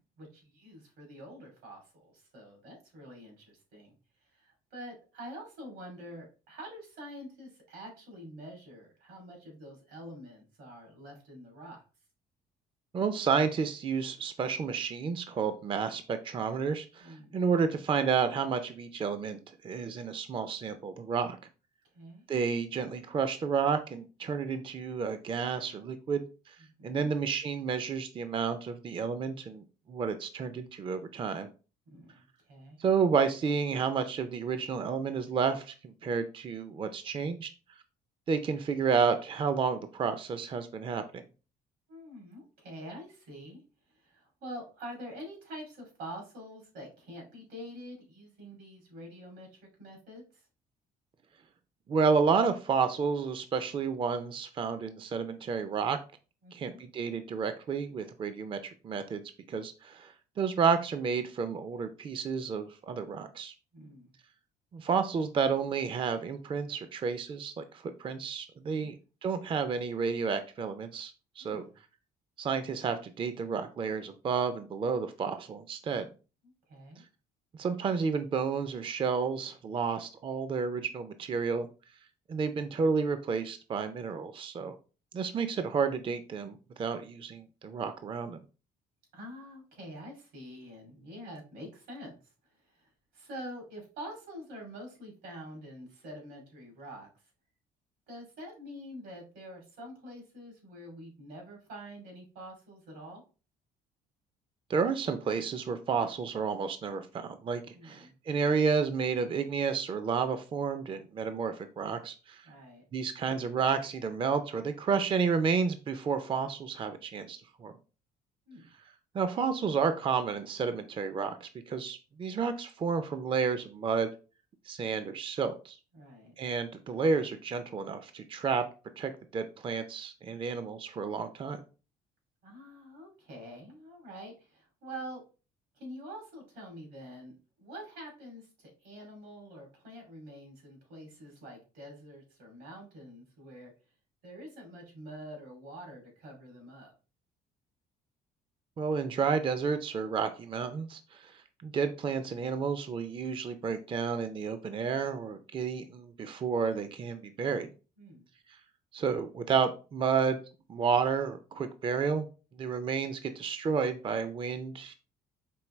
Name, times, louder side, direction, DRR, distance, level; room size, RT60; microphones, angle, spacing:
voice 1, 0.2-4.0 4.3-11.8 17.0-17.4 21.9-22.2 26.6-27.1 31.9-32.8 41.9-43.6 43.9-50.4 56.4-56.8 63.7-64.1 68.7-68.9 71.4-71.7 76.4-77.0 89.1-92.2 92.7-97.1 98.1-103.2 107.7-108.1 112.5-112.9 118.5-118.7 125.9-126.3 132.4-135.2 135.7-143.7 144.2-146.9 158.0-158.3, equal, 85° right, 1 dB, 2.5 m, -46 dB
voice 2, 12.9-21.4 22.3-26.6 26.8-31.5 32.8-37.5 38.3-41.2 51.9-56.0 56.5-59.2 59.5-63.5 64.7-69.0 69.2-71.6 72.4-76.1 77.6-81.7 82.3-84.8 85.1-88.4 104.7-112.5 112.9-117.7 119.1-124.1 124.7-125.8 126.4-128.6 129.0-131.6 148.8-157.7 158.5-158.6 158.9-160.4 160.7-162.3 162.6-164.9, right 5 dB, 30° right, 10 dB, 0.4 m, -31 dB
4.6 x 3.2 x 3.0 m, 0.33 s
cardioid pair, 110°, 17 cm